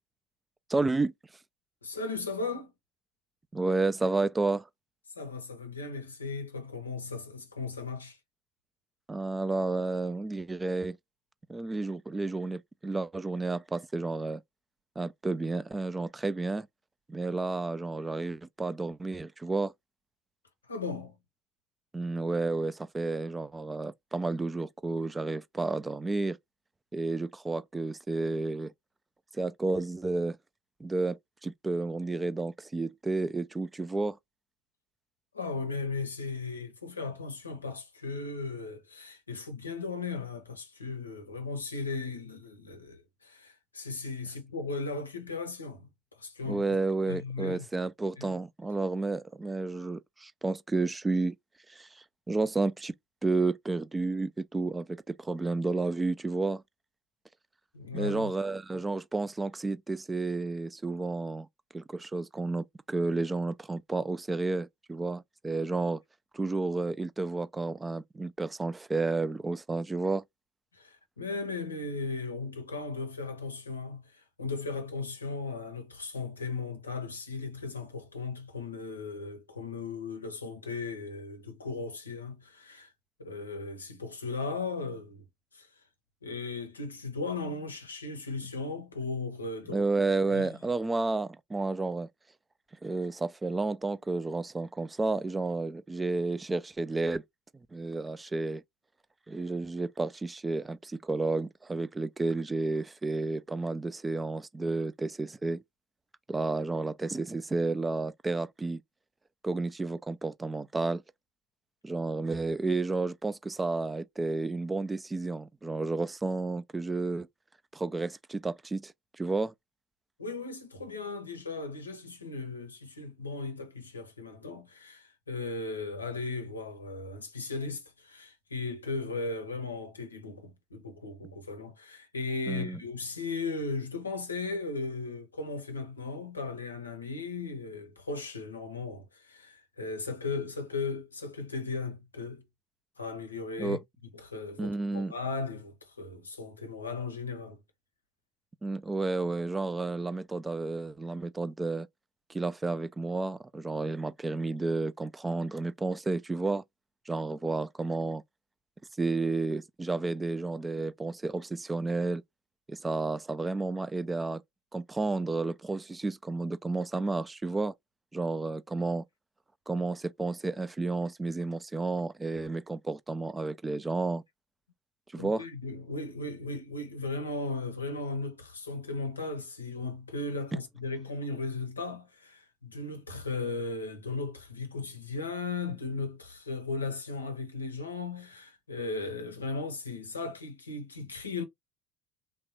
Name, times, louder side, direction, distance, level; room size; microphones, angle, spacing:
voice 1, 0.7-1.1 3.5-4.7 9.1-11.0 11.5-14.4 15.0-16.7 17.1-19.7 21.9-26.4 26.9-28.7 29.3-30.4 30.8-34.2 46.5-51.3 51.7-52.9 53.2-56.6 57.9-61.5 61.7-66.0 66.3-70.2 89.7-92.1 92.8-97.2 97.7-98.6 99.3-105.6 106.3-108.8 109.4-111.0 111.8-117.3 117.7-118.9 119.2-119.5 132.5-132.8 143.6-143.8 144.6-145.1 148.6-151.9 152.3-156.6 157.1-158.2 159.0-162.2 162.7-164.4 164.7-167.7 168.1-169.0 169.7-174.2 175.1-175.4, right 3 dB, 15° right, 0.3 m, -31 dB
voice 2, 1.8-2.7 5.1-8.2 20.7-21.2 35.3-46.6 47.1-47.9 48.2-48.4 57.7-58.3 70.7-82.9 83.2-85.2 85.5-85.7 86.2-89.8 90.3-90.5 120.2-142.4 143.0-143.8 144.1-147.6 175.2-191.4, left 3 dB, 80° left, 0.6 m, -36 dB
3.3 x 2.1 x 2.8 m
figure-of-eight pair, 65°, 0 cm